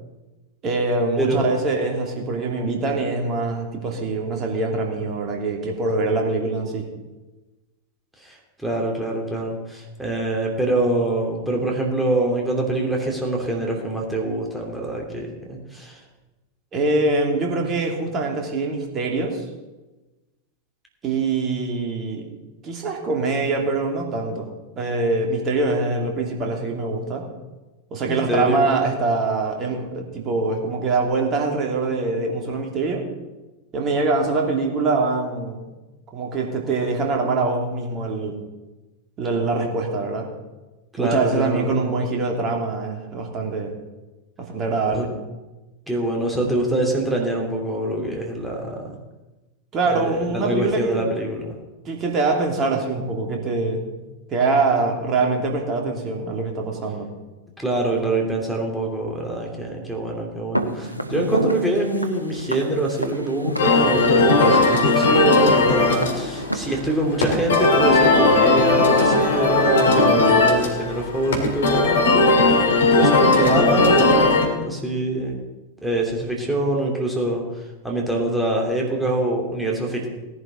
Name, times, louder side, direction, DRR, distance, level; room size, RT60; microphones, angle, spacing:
voice 1, 0.6-6.9 16.7-19.4 21.0-22.3 22.6-24.5 24.8-27.2 27.9-33.1 33.7-35.7 36.1-38.4 39.2-40.3 41.0-43.7 44.4-45.1 49.7-51.1 51.8-53.8 54.3-57.1 70.0-70.3, right 3 dB, 30° right, 1 dB, 2.7 m, -24 dB
voice 2, 1.2-1.5 8.2-16.0 28.1-28.9 40.9-41.7 44.9-45.1 45.9-48.9 49.8-51.6 57.6-72.4 72.9-75.4 75.8-80.1, right 1 dB, 5° right, -1 dB, 3.0 m, -24 dB
Walk footsteps, 60.5-66.6, right 1 dB, 90° right, 0.8 m, -30 dB
sound 1, 63.6-74.5, left 3 dB, 65° left, 2.2 m, -18 dB
17.5 x 11.0 x 4.0 m, 1.1 s
figure-of-eight pair, 90°, 0 cm